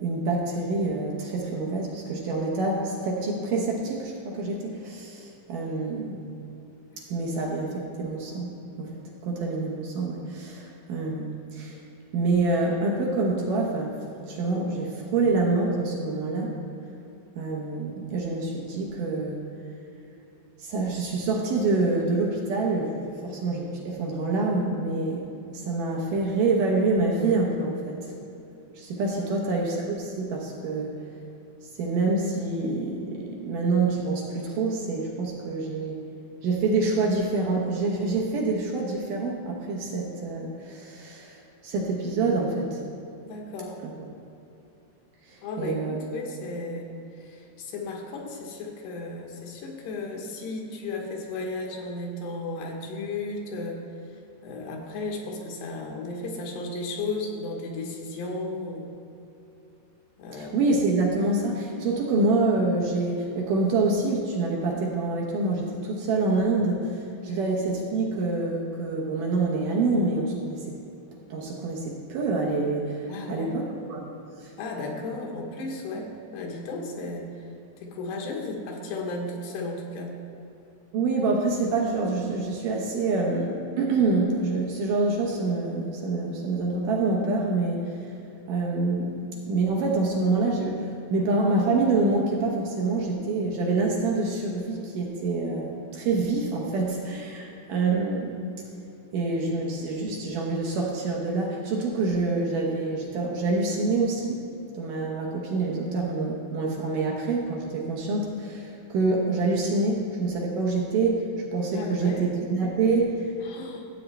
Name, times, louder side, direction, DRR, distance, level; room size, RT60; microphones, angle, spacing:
voice 1, 0.0-6.2 7.1-8.9 9.2-11.8 12.1-16.5 17.4-19.4 20.6-25.2 25.5-28.0 28.8-30.9 31.8-36.0 36.4-42.8 44.0-44.1 45.3-46.0 60.3-70.8 71.3-74.1 74.4-74.5 80.9-87.8 88.5-98.4 99.1-104.4 104.7-113.3, right 3 dB, 70° right, -2 dB, 2.2 m, -26 dB
voice 2, 43.2-43.8 45.4-46.9 47.2-53.8 54.4-58.9 60.2-60.7 67.3-67.4 73.1-73.6 74.6-77.3 77.8-80.1 111.7-112.2 113.4-113.8, left 2 dB, 80° left, 1 dB, 3.2 m, -34 dB
15.0 x 8.3 x 3.3 m, 2.8 s
omnidirectional pair, 4.8 m